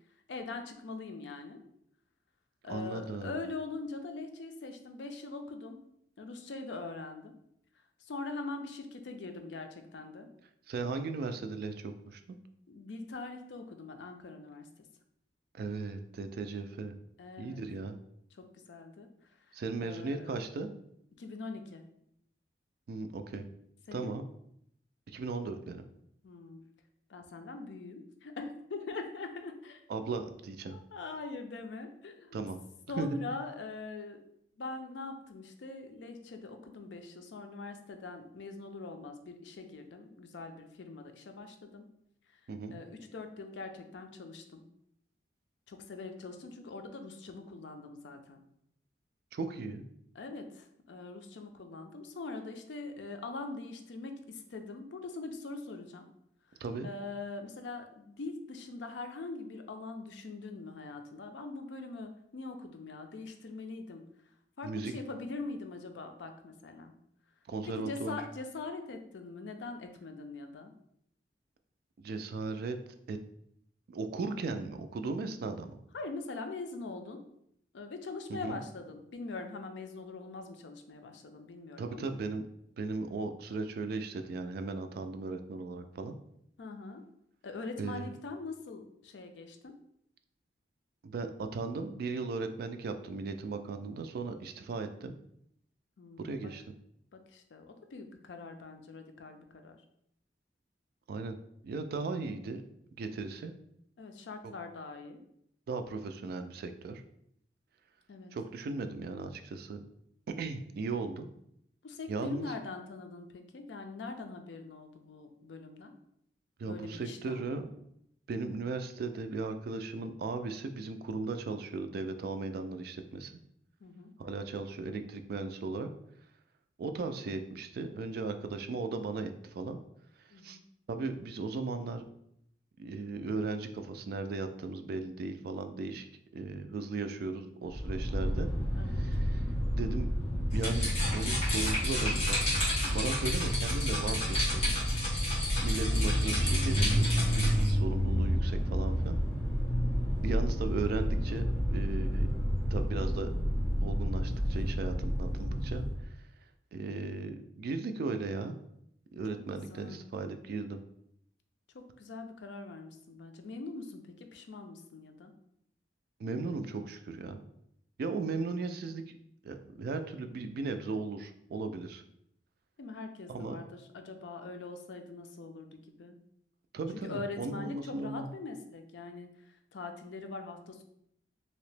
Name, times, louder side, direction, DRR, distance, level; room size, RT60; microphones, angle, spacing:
voice 1, 0.3-1.6 2.6-5.8 6.2-7.3 8.0-10.3 12.7-14.7 17.2-17.6 18.4-19.1 19.8-20.3 21.2-21.8 23.9-24.1 26.2-26.6 27.1-29.8 30.7-32.4 32.9-34.2 34.6-41.9 42.7-44.6 45.7-48.4 50.1-56.1 56.8-64.0 64.6-67.0 67.6-70.7 75.9-77.2 77.7-82.1 86.6-87.0 87.4-89.7 96.0-96.5 97.1-99.8 104.0-105.2 108.1-108.3 111.8-115.9 116.6-117.4 123.8-124.1 130.3-130.6 138.7-139.0 145.8-146.5 159.5-160.0 161.7-165.3 172.8-176.2 176.9-180.8, left 3 dB, 80° left, 6 dB, 0.4 m, -43 dB
voice 2, 2.7-3.4 10.7-12.4 15.6-16.9 17.4-18.0 19.5-20.7 22.9-23.5 23.9-24.2 25.1-25.8 29.9-30.8 32.3-32.6 33.0-33.1 42.5-42.8 49.3-49.8 56.6-56.9 64.6-64.9 67.5-68.2 72.0-72.8 73.1-73.2 73.9-75.8 78.3-78.6 81.8-82.4 82.8-86.1 87.8-88.1 91.0-95.1 96.2-96.6 101.1-101.4 101.6-102.6 103.0-103.5 104.4-104.5 105.7-107.0 108.3-109.8 110.3-111.3 112.1-112.5 116.6-117.7 118.3-123.3 124.2-125.9 126.8-129.8 130.4-130.6 130.9-132.0 132.8-136.1 136.3-138.5 138.9-139.4 139.8-140.1 140.5-142.6 142.9-144.9 145.6-149.2 150.2-151.4 151.7-152.3 152.7-153.3 153.8-155.8 156.7-158.6 159.1-160.8 166.2-167.4 168.0-169.0 169.4-172.0 173.3-173.6 176.7-178.3, right 3 dB, 60° right, 8 dB, 0.3 m, -37 dB
sound 1, 137.7-156.0, equal, 15° left, 0.8 m, -30 dB
sound 2, 140.5-147.7, left 1 dB, 35° left, 1.2 m, -33 dB
2.9 x 2.8 x 3.2 m, 0.72 s
head